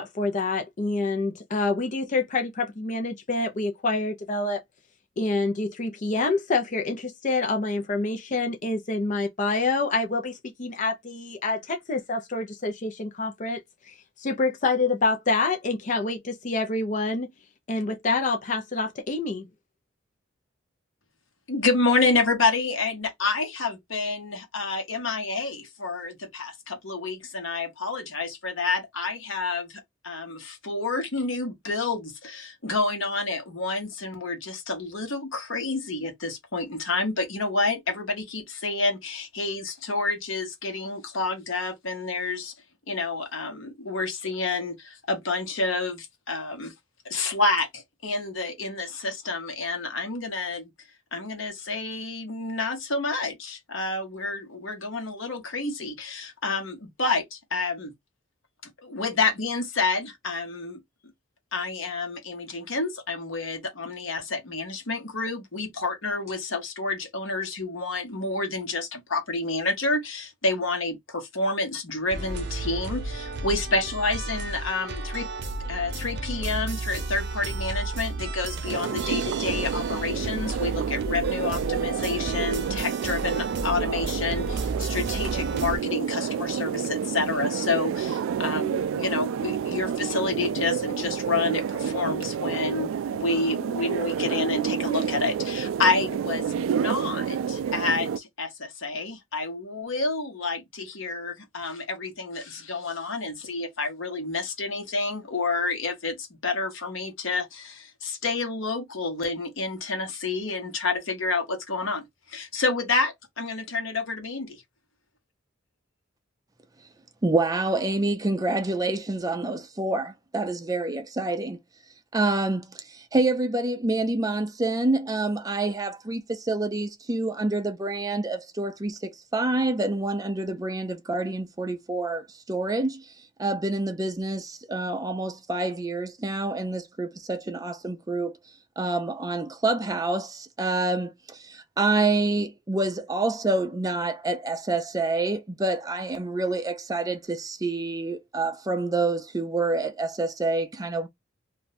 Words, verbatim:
for that. And uh, we do third-party property management. We acquire, develop, and do three P M. So if you're interested, all my information is in my bio. I will be speaking at the uh, Texas Self-Storage Association Conference. Super excited about that and can't wait to see everyone. And with that, I'll pass it off to Amy. Good morning, everybody. And I have been uh, M I A for the past couple of weeks, and I apologize for that. I have um, four new builds going on at once, and we're just a little crazy at this point in time. But you know what? Everybody keeps saying, hey, storage is getting clogged up, and there's, you know, um, we're seeing a bunch of um, slack in the in the system, and I'm gonna. I'm going to say not so much. Uh, we're we're going a little crazy. Um, but um, with that being said, um, I am Amy Jenkins. I'm with Omni Asset Management Group. We partner with self-storage owners who want more than just a property manager. They want a performance-driven team. We specialize in um, three Uh, three P M through third-party management that goes beyond the day-to-day operations. We look at revenue optimization, tech-driven automation, strategic marketing, customer service, et cetera. So, um, you know, your facility doesn't just run; it performs when we when we get in and take a look at it. I was not at S S A. I will like to hear um, everything that's going on and see if I really missed anything, or if it's better for me to stay local in, in Tennessee and try to figure out what's going on. So with that, I'm going to turn it over to Mandy. Wow, Amy, congratulations on those four. That is very exciting. Um, Hey everybody, Mandy Monson. Um, I have three facilities, two under the brand of Store three sixty-five and one under the brand of Guardian forty-four Storage. Uh, been in the business uh, almost five years now, and this group is such an awesome group um, on Clubhouse. Um, I was also not at S S A, but I am really excited to see uh, from those who were at S S A kind of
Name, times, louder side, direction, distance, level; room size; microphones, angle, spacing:
voice 1, 0.0-4.6 5.2-17.3 17.7-19.5, left 3 dB, 40° left, 0.5 m, -27 dB
voice 2, 21.5-42.5 42.9-46.7 47.0-50.7 51.1-57.9 58.8-60.8 61.5-75.3 75.7-114.6, left 3 dB, 85° left, 1.2 m, -29 dB
sound 1, 72.1-85.8, right 2 dB, 60° right, 0.7 m, -33 dB
sound 2, 78.6-98.2, right 7 dB, 90° right, 0.3 m, -29 dB
voice 3, 117.2-121.6 122.1-133.1 133.4-138.3 138.8-151.1, right 2 dB, 20° right, 0.4 m, -27 dB
2.6 x 2.2 x 3.9 m
head